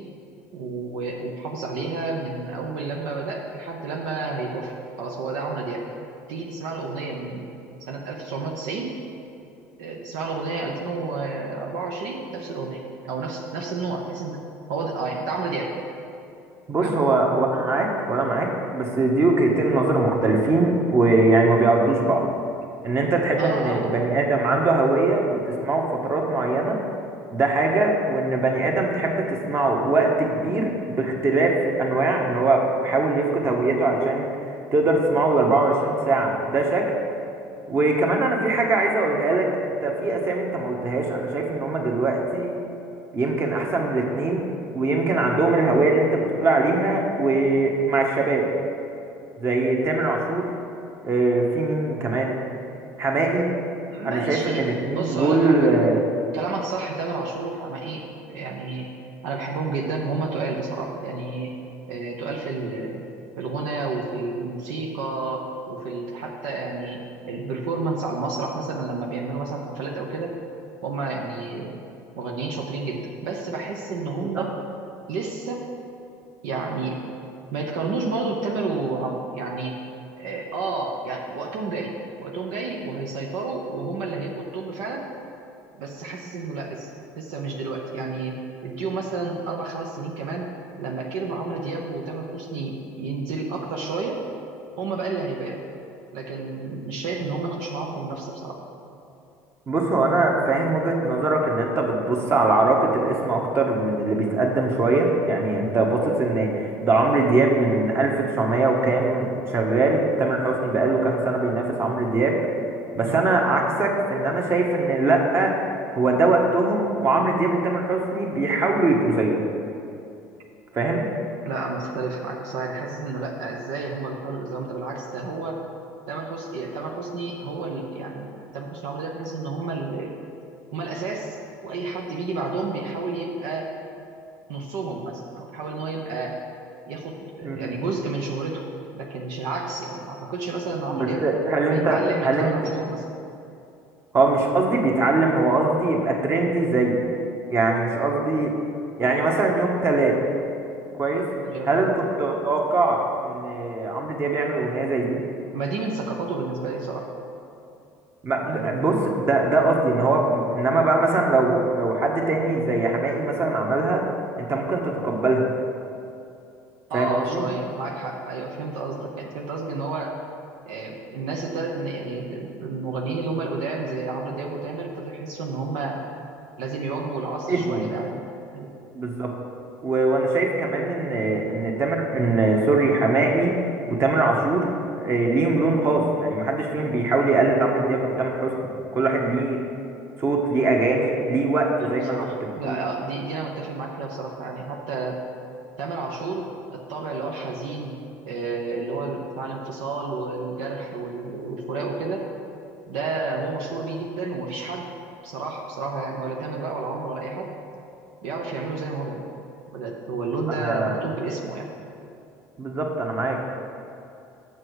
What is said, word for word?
و ومحافظ عليها من أول لمّا بدأت لحد لمّا هيتوفى، خلاص هو ده عمرو دياب. تيجي تسمع له أغنية من سنة ألف وتسعمية وتسعين، آآ تسمع له أغنية ألفين وأربعة وعشرين نفس الأغنية أو نفس نفس النوع، تحس إن هو ده آه ده عمرو دياب. بص هو هو أنا معاك وأنا معاك، بس دي وجهتين نظر مختلفين ويعني ما بيعارضوش بعض. إن أنت تحب آه، إن آه. البني آدم عنده هوية وتسمعه في فترات معينة ده حاجة، وإن بني آدم تحب تسمعه وقت كبير باختلاف أنواع إن هو بيحاول يفقد هويته عشان تقدر تسمعه أربعة وعشرين ساعة ده شكل. وكمان أنا في حاجة عايز أقولها لك، أنت في أسامي أنت ما قلتهاش، أنا شايف إن هما دلوقتي يمكن أحسن من الاتنين ويمكن عندهم الهوية اللي أنت بتقول عليها ومع الشباب زي تامر عاشور. آه، في مين كمان؟ حماقي. أنا شايف إن ماشي، الاتنين بُص هاقول لك، دول آه، كلامك صح. تامر عاشور وحماقي يعني أنا باحبهم جدًا وهُم تُقال بصراحة، يعني آآ تُقال في ال في الغُنى وفي الموسيقى وفي ال حتى يعني الperformance على المسرح مثلًا لمّا بيعملوا مثلًا حفلات أو كده، هُم يعني مغنيين شاطرين جدًا، بس باحس إن هُم لسه يعني ما يتقارنوش برضه بتامر وعمرو، يعني آآ آه يعني وقتهم جاي، وقتهم جاي وهيسيطروا وهُم اللي هيبقوا الtop فعلًا، بس حاسس إنه لأ لسه، لسه مش دلوقتي، يعني ادّيهم مثلًا أربع، خمس سنين كمان لمّا كِرِم عمرو دياب وتامر حسني ينزل أكتر شوية، هُم بقى اللي هيبانوا، لكن مش شايف إن هُم يخشوا معاهم في المنافسة بصراحة. بص هو أنا فاهم وجهة نظرك إن أنت بتبص على عراقة الاسم أكتر من اللي بيتقدم شوية، يعني أنت باصص إن ده عمرو دياب من ألف وتسعمية وكام شغال، تامر حسني بقاله كام سنة بينافس عمرو دياب، بس أنا عكسك في إن أنا شايف إن لأ هو ده وقتهم وعمرو دياب وتامر حسني بيحاولوا يبقوا زيهم، فاهم؟ لأ أنا مختلف معاك بصراحة، حاسس إنه لأ، إزاي هُم بيحاولوا النظام ده؟ بالعكس ده هو تامر حسني تامر حسني هو ال يعني تامر حسني وعمرو دياب تحس إن هُم ال هُم الأساس، وأي حد بييجي بعدهم بيحاول يبقى نُصّهم مثلًا، أو بيحاول إن هو يبقى ياخد يعني جزء من شهرتهم، لكن مش العكس، يعني ما أعتقدش مثلًا إن عمرو بس دياب هل أنت هيتعلم من هل تامر أنت عاشور مثلًا. اه مش قصدي بيتعلم، هو قصدي يبقى ترندي زيه، يعني مش قصدي يعني مثلا يوم تلات كويس، هل كنت تتوقع ان عمرو دياب يعمل اغنيه زي دي؟ ما دي من ثقافته بالنسبة لي بصراحة. ما بص ده ده قصدي ان هو، انما بقى مثلا لو لو حد تاني زي حماقي مثلا عملها انت ممكن تتقبلها، فاهم آه قصدي؟ شوية معاك حق، أيوه فهمت قصدك، يعني فهمت قصدك إن هو آآ الناس ابتدت إن يعني المغنيين اللي هُم القدام زي عمرو دياب وتامر ابتدوا يحسوا إن هُم لازم يواكبوا العصر شوية ادمي يعني. بالظبط. و- وانا شايف كمان ان ان تامر ان سوري حماقي وتامر عاشور آه، ليهم لون خاص، يعني محدش فيهم بيحاول يقلد عمرو دياب وتامر حسني، كل واحد ليه صوت ليه اغاني ليه وقت زي ما انت صح، كنت بتقول. لأ دي دي أنا متّفق معاك فيها بصراحة، يعني حتى تامر عاشور الطابع اللي هو الحزين آآ اللي هو بتاع الانفصال والجرح وال والفراق وكده، ده هو مشهور بيه جدًا، وما فيش حد بصراحة، بصراحة يعني ولا تامر بقى ولا عمرو ولا أي حد بيعرف يعمله زي ما هو بيعمل، بجد هو اللون ده مكتوب انا باسمه يعني. بالظبط انا معاك.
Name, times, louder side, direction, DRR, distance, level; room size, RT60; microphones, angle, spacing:
voice 1, 0.5-5.9 6.3-7.5 7.8-9.0 9.8-14.4 14.7-15.7 16.8-17.0 23.4-24.0 53.9-55.7 56.3-58.0 58.3-58.9 59.2-61.5 61.9-63.0 63.4-70.3 70.8-71.8 72.1-74.5 75.1-75.6 76.4-77.0 77.5-79.8 80.2-85.1 85.7-86.9 87.1-88.4 88.6-90.5 90.8-94.2 94.8-95.6 96.1-98.6 113.0-113.3 121.4-125.6 126.1-130.1 130.7-131.4 131.6-133.7 134.5-136.3 136.9-138.7 138.9-141.2 141.7-143.1 151.4-151.9 155.5-157.1 158.4-158.8 166.9-170.1 170.7-176.0 176.6-178.2 178.5-178.7 191.8-195.2 195.8-196.4 196.7-198.0 198.3-202.2 202.9-204.9 205.2-207.5 208.2-209.3 209.7-211.7, right 3 dB, 80° right, 0 dB, 0.8 m, -30 dB
voice 2, 16.7-22.3 22.8-26.8 27.3-34.3 34.7-36.9 37.7-42.5 43.1-44.4 44.7-48.5 49.4-50.5 51.0-52.4 53.0-53.5 54.0-56.0 74.2-74.4 99.7-112.4 112.9-115.6 115.9-119.4 120.7-121.0 137.4-137.8 140.9-142.5 144.1-147.0 147.5-148.5 149.0-150.1 151.0-151.2 151.7-155.2 158.2-164.0 164.4-165.4 166.9-167.4 177.5-177.8 178.9-179.3 179.8-183.5 183.9-184.7 185.0-189.6 190.2-192.2 192.4-192.8 210.6-211.0 212.6-213.4, right 2 dB, 35° right, 1 dB, 1.3 m, -22 dB
7.4 x 6.3 x 4.8 m, 2.6 s
supercardioid pair, 90°, 7 cm